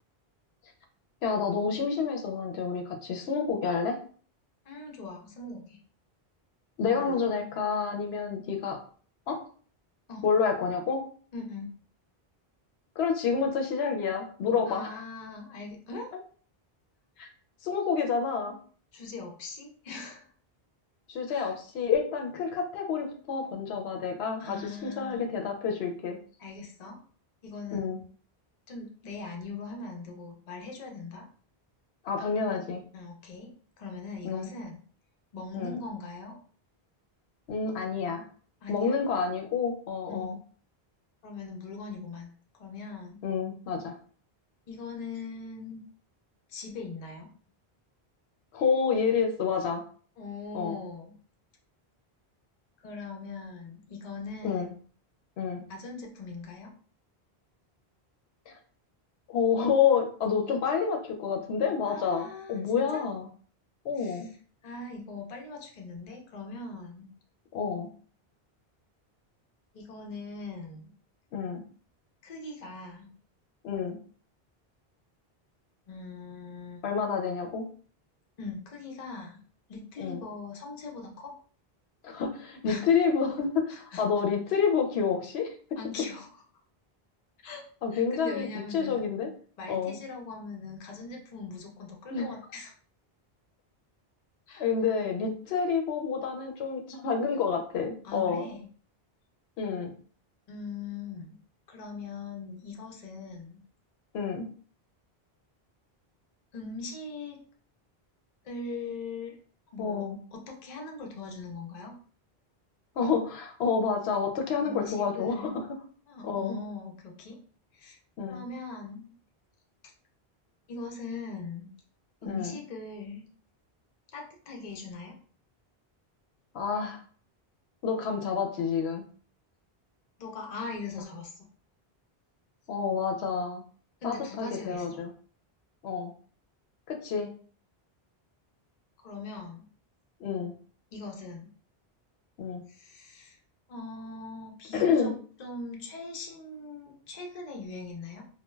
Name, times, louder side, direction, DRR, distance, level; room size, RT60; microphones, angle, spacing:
voice 1, 1.2-4.0 6.8-8.8 9.3-9.4 10.2-11.0 13.0-15.0 17.2-17.3 17.6-18.6 21.1-26.2 27.7-28.0 32.0-32.8 34.2-34.5 35.5-35.8 37.5-38.2 38.7-40.4 43.2-44.0 48.5-49.8 50.5-50.8 54.4-54.7 55.4-55.6 58.5-58.6 59.3-63.3 63.8-64.3 67.5-67.9 71.3-71.6 73.6-74.0 76.8-77.7 80.0-80.2 82.0-85.5 87.8-88.5 88.7-89.3 89.7-90.0 92.1-92.3 94.6-98.5 99.6-99.9 104.1-104.4 109.8-110.2 113.0-115.7 116.2-116.6 118.2-118.5 122.3-122.6 126.5-127.0 127.8-129.1 131.0-131.1 132.7-133.6 134.0-135.1 135.8-136.1 136.9-137.3 140.2-140.5 142.4-142.6 144.7-145.1, left 6 dB, 85° left, 3 dB, 0.8 m, -29 dB
voice 2, 4.7-5.8 6.9-7.2 10.1-10.2 11.3-11.7 14.7-16.1 18.9-20.3 21.3-21.5 24.4-25.2 26.4-27.0 27.4-27.9 28.7-31.3 32.9-34.8 35.3-36.4 38.6-39.0 40.1-40.4 41.2-43.2 44.7-45.8 46.5-47.3 50.2-51.2 52.8-54.8 55.7-56.7 60.5-60.6 61.9-63.0 64.0-64.3 64.6-67.1 69.7-70.9 72.2-73.1 75.9-76.8 78.4-79.4 79.7-81.3 82.6-82.8 83.7-84.0 85.8-86.3 87.4-87.6 87.9-89.1 89.6-92.7 94.5-94.7 98.0-98.7 100.5-101.4 101.7-103.6 106.5-107.4 108.4-109.4 109.7-112.0 114.6-115.6 116.1-117.4 117.7-118.0 118.3-119.1 120.7-121.7 122.2-123.3 124.1-125.2 130.2-131.5 134.0-135.0 139.0-139.6 140.9-141.5 142.7-143.4 143.7-145.1 145.4-148.3, left 4 dB, 50° left, 0 dB, 0.6 m, -41 dB
2.2 x 2.2 x 3.1 m, 0.44 s
omnidirectional pair, 1.0 m